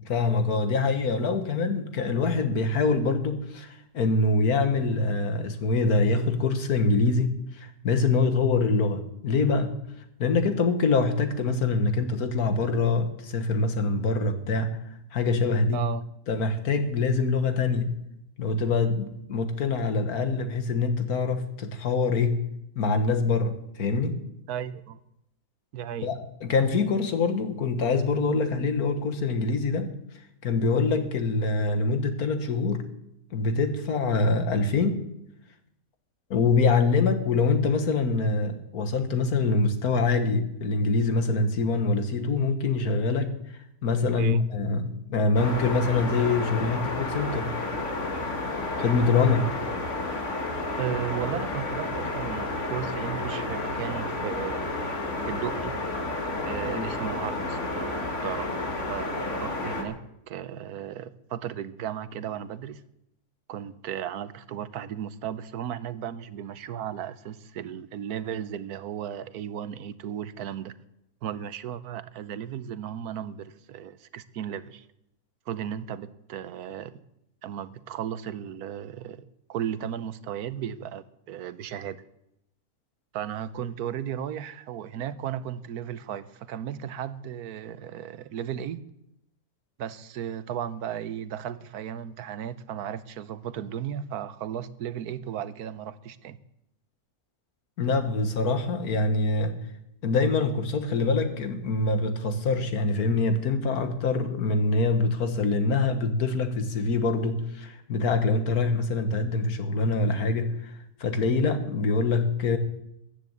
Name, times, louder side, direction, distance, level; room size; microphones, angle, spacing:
voice 1, 0.0-9.8 10.2-14.8 15.1-15.9 16.3-18.0 18.4-22.4 22.8-24.2 26.0-29.9 30.4-32.9 33.3-35.0 36.3-43.4 43.8-47.6 48.8-49.5 56.7-56.9 97.8-99.6 100.0-110.7 111.0-112.6, left 3 dB, 75° left, 1.8 m, -25 dB
voice 2, 15.7-16.0 24.5-25.0 25.7-26.1 44.2-44.4 50.8-54.7 55.3-55.8 56.4-58.5 58.9-60.0 60.3-62.8 63.5-70.7 71.2-74.9 75.5-77.0 77.4-79.2 79.5-82.0 83.1-88.8 89.8-96.4, right 9 dB, 80° right, 1.3 m, -35 dB
Meltwater Distant, 45.3-59.8, left 2 dB, 50° left, 2.2 m, -31 dB
14.5 x 9.4 x 8.0 m
omnidirectional pair, 1.6 m